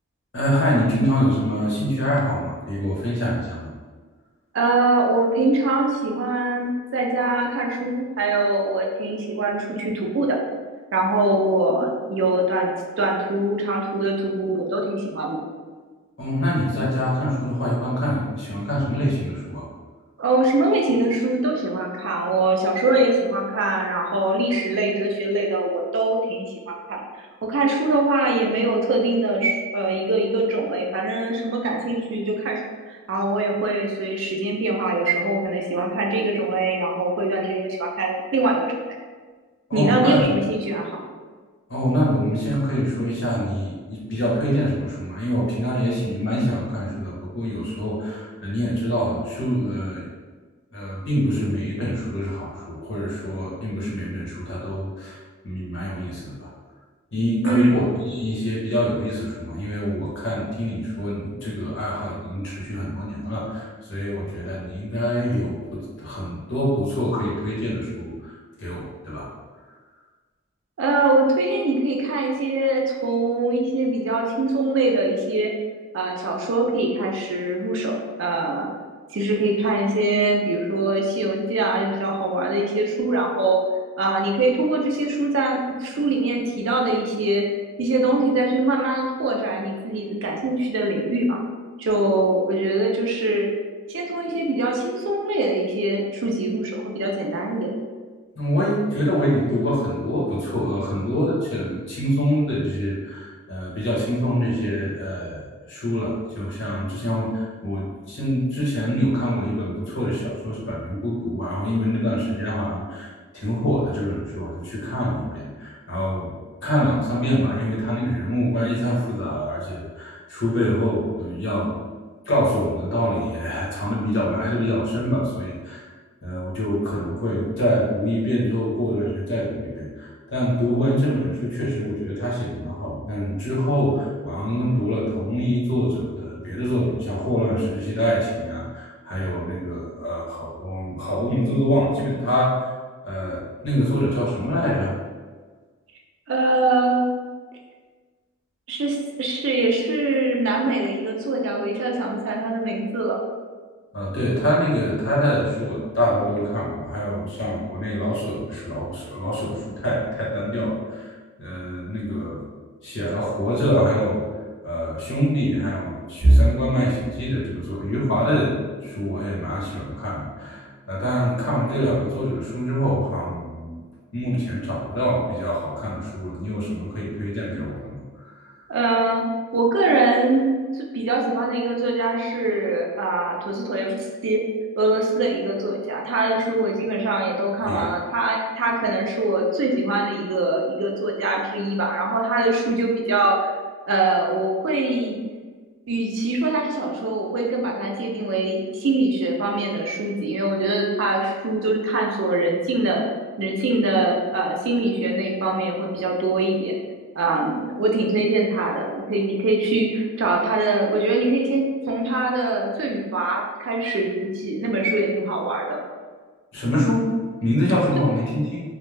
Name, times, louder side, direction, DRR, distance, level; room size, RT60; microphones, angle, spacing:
voice 1, 0.3-3.7 16.2-19.7 39.7-40.2 41.7-50.1 50.7-56.5 57.1-68.3 68.6-69.3 98.4-116.3 116.6-121.8 122.3-125.8 126.2-142.7 143.0-144.9 153.9-162.4 162.8-164.2 164.6-173.8 174.1-178.5 187.6-187.9 216.5-217.1 217.4-218.6, equal, 55° left, -5 dB, 0.8 m, -25 dB
voice 2, 4.5-10.4 10.9-15.4 20.2-32.6 32.9-39.0 39.7-41.0 57.4-57.8 70.8-75.5 75.9-78.7 79.1-83.6 84.0-87.4 87.8-91.4 91.8-93.5 93.9-97.7 146.3-147.1 148.7-153.2 178.7-179.2 179.5-180.5 180.7-184.4 184.8-193.5 193.9-195.2 195.9-203.0 203.4-206.7 207.2-215.8, right 2 dB, 60° right, 1 dB, 0.4 m, -23 dB
sound 1, 166.2-178.0 178.5-178.7 179.1-179.3 180.1-180.6, right 1 dB, 15° right, 0.7 m, -29 dB
2.3 x 2.1 x 3.2 m, 1.4 s
head